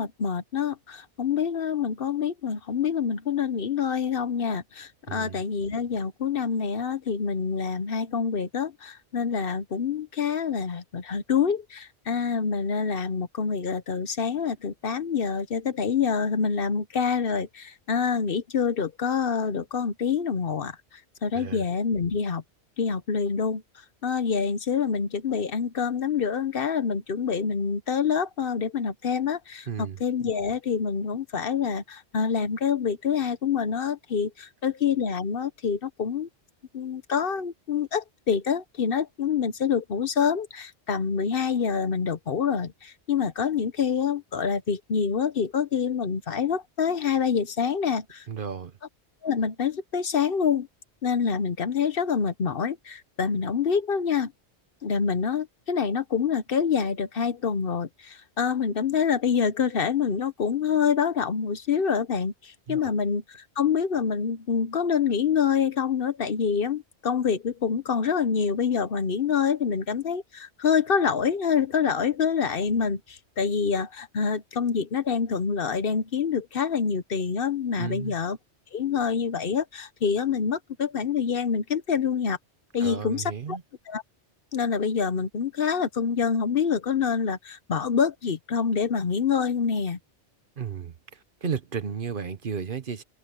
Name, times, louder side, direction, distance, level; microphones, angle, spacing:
voice 1, 0.0-20.8 21.2-22.4 22.8-23.6 24.0-36.3 36.7-48.2 49.2-50.7 51.0-54.3 54.8-78.4 78.7-82.4 82.7-83.6 83.9-84.0 84.5-90.0, left 6 dB, 55° left, 1.0 m, -26 dB
voice 2, 5.1-5.4 21.3-21.6 29.7-30.0 48.3-48.7 62.7-62.9 77.8-78.2 82.8-83.6 90.6-90.9 91.4-93.0, right 6 dB, 50° right, 1.1 m, -33 dB
omnidirectional pair, 1.2 m